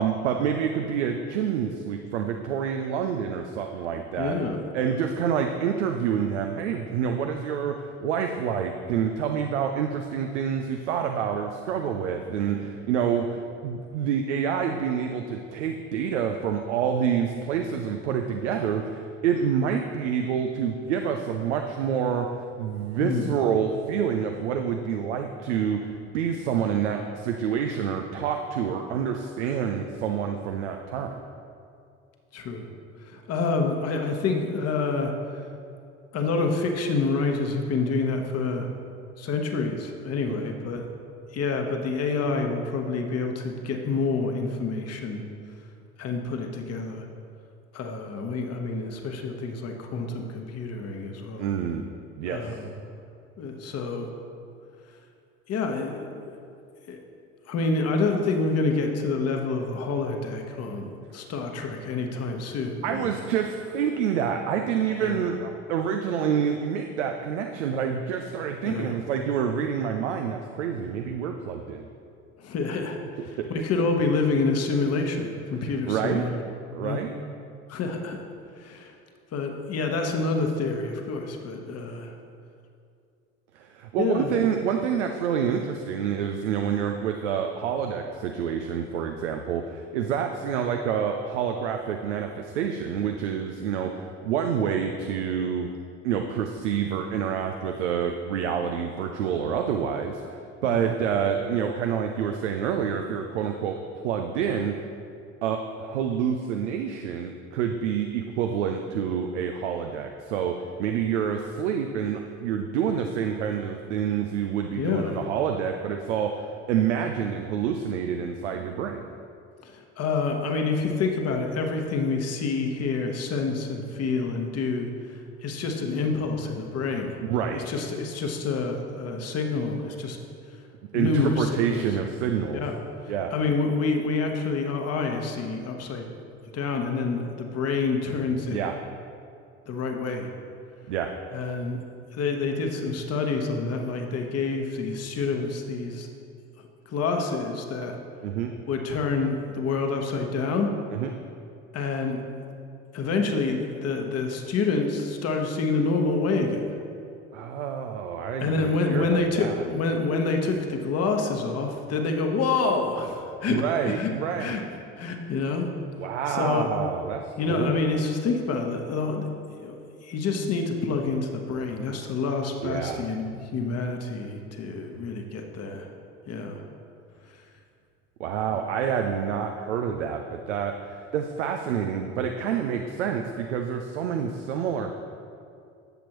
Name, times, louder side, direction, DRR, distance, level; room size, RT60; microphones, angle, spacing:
voice 1, 0.0-4.4 4.7-31.2 51.4-51.8 52.2-52.6 62.8-71.9 73.4-73.5 75.9-76.2 76.7-77.1 83.5-95.7 96.0-103.8 104.0-104.7 105.4-119.0 127.2-127.6 130.9-132.6 133.1-133.3 138.5-138.7 140.9-141.1 148.2-148.5 150.9-151.1 157.3-159.5 163.5-164.6 166.0-167.8 172.6-173.0 178.2-184.9, right 8 dB, 75° right, 4 dB, 0.6 m, -28 dB
voice 2, 4.2-4.6 23.0-23.4 32.3-32.7 33.0-35.1 36.1-38.7 39.2-40.9 41.3-45.2 46.0-47.0 47.7-51.5 52.3-52.7 53.4-54.1 55.5-56.4 56.9-57.0 57.5-63.2 65.0-65.2 68.6-69.0 72.4-76.4 76.8-77.0 77.7-78.2 78.6-78.9 79.3-82.1 84.0-84.3 100.6-100.8 114.8-115.2 119.6-127.2 127.5-130.2 130.9-131.9 132.5-132.8 133.3-136.1 136.5-138.6 139.7-140.3 141.3-141.8 142.1-146.1 146.6-147.9 148.7-150.7 151.7-152.2 152.9-156.8 158.4-164.1 164.4-164.6 165.0-165.7 166.3-166.7 167.4-169.3 169.6-169.8 170.0-175.9 176.3-176.6, left 4 dB, 45° left, 3 dB, 1.2 m, -27 dB
11.5 x 7.4 x 3.1 m, 2.4 s
figure-of-eight pair, 60°, 35 cm